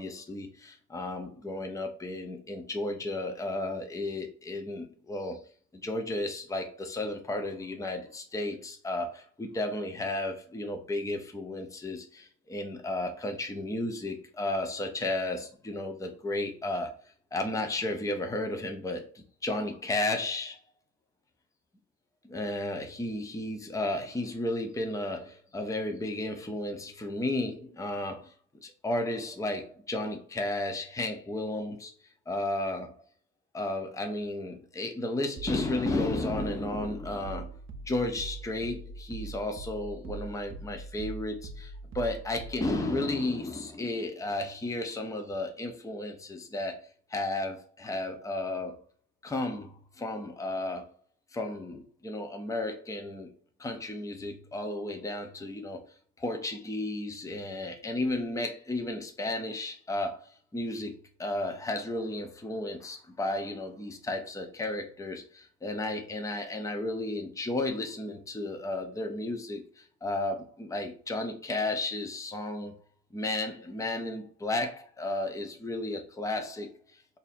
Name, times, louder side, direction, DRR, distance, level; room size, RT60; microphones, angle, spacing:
voice 1, 0.0-5.4 5.7-16.9 17.3-20.6 22.3-28.3 28.6-31.9 32.3-33.0 33.5-37.6 37.9-46.8 47.1-48.8 49.2-50.9 51.3-53.3 53.6-55.8 56.2-72.7 73.1-76.7, left 2 dB, 10° left, 5 dB, 0.6 m, -33 dB
sound 1, 35.4-42.9, right 3 dB, 45° right, 0.6 m, -42 dB
2.7 x 2.7 x 4.1 m, 0.43 s
cardioid pair, 90°, 30 cm